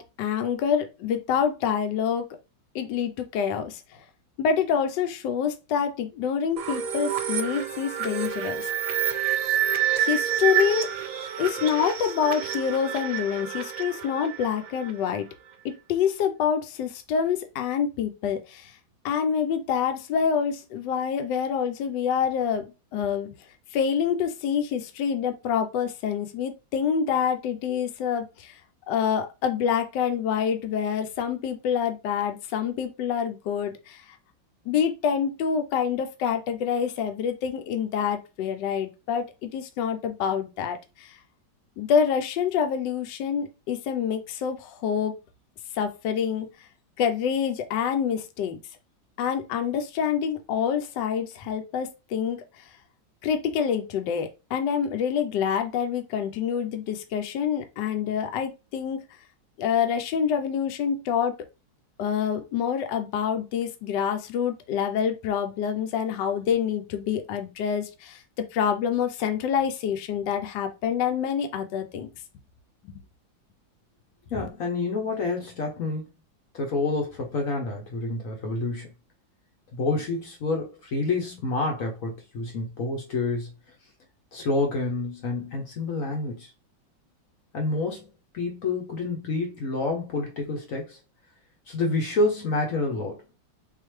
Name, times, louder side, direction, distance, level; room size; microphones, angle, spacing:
voice 1, 0.0-2.3 2.7-4.0 4.4-8.7 10.0-10.9 11.4-15.3 15.6-18.7 19.0-22.6 22.9-23.3 23.7-28.6 28.9-34.2 34.7-41.2 41.8-45.1 45.7-46.5 47.0-48.6 49.2-52.6 53.2-59.1 59.6-61.3 62.0-72.1 72.8-73.0, left 7 dB, 75° left, 1.2 m, -27 dB
sound 1, 6.6-15.2, right 10 dB, 85° right, 1.3 m, -28 dB
voice 2, 74.3-76.0 76.5-78.9 79.7-83.5 84.3-86.5 87.5-88.1 88.3-91.0 91.7-93.2, left 3 dB, 55° left, 1.0 m, -28 dB
3.8 x 2.9 x 3.1 m
omnidirectional pair, 2.1 m